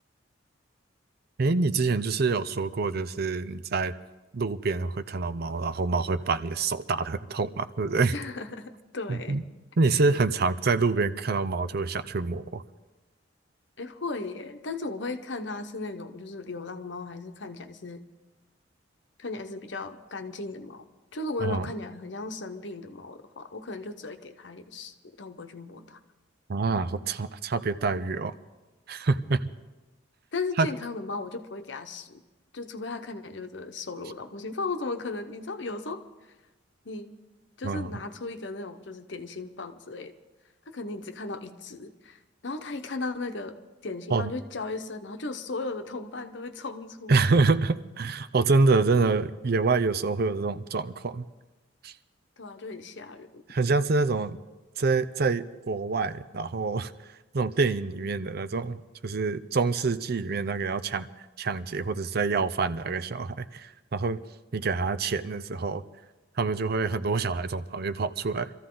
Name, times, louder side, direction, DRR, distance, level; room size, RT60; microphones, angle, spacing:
voice 1, 1.4-3.9 4.3-8.1 9.1-9.4 9.8-12.6 21.4-21.7 26.5-28.3 28.9-29.4 30.6-30.7 37.6-37.9 44.1-44.3 47.1-51.2 51.8-51.9 53.5-54.4 54.8-56.9 57.3-58.8 59.0-61.1 61.4-64.2 64.5-65.8 66.4-68.5, right 4 dB, 50° right, 13 dB, 0.5 m, -26 dB
voice 2, 8.1-9.4 13.8-18.0 19.2-20.8 21.1-26.0 30.3-32.2 32.5-36.0 36.8-37.1 37.6-40.1 40.7-43.6 43.8-47.3 52.4-53.4, left 3 dB, 65° left, 7 dB, 1.0 m, -36 dB
24.5 x 14.0 x 3.9 m, 1.1 s
head